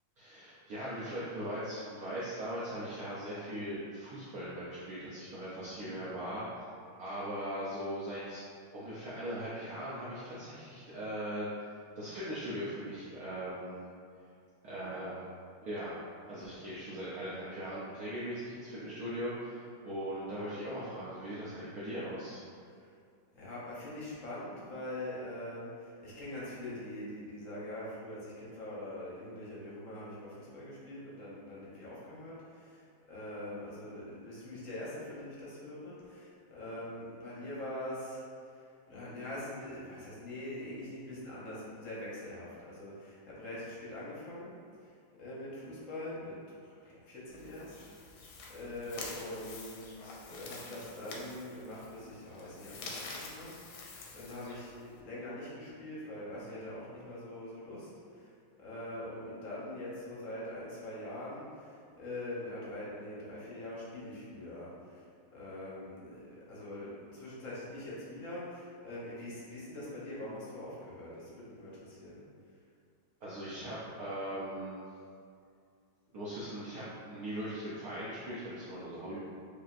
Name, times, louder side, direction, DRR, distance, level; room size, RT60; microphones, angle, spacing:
voice 1, 0.2-6.7 7.0-8.4 8.7-11.7 12.0-13.8 14.6-15.2 15.6-15.9 16.2-22.4 73.2-74.8 76.1-79.2, equal, 70° right, -9 dB, 0.9 m, -39 dB
voice 2, 23.3-32.8 33.1-44.5 44.8-58.3 58.6-65.0 65.3-72.2, left 1 dB, 55° left, -7 dB, 0.9 m, -43 dB
sound 1, 47.3-55.0, left 3 dB, 85° left, 1.4 m, -47 dB
4.9 x 2.8 x 2.5 m, 2.3 s
omnidirectional pair, 2.3 m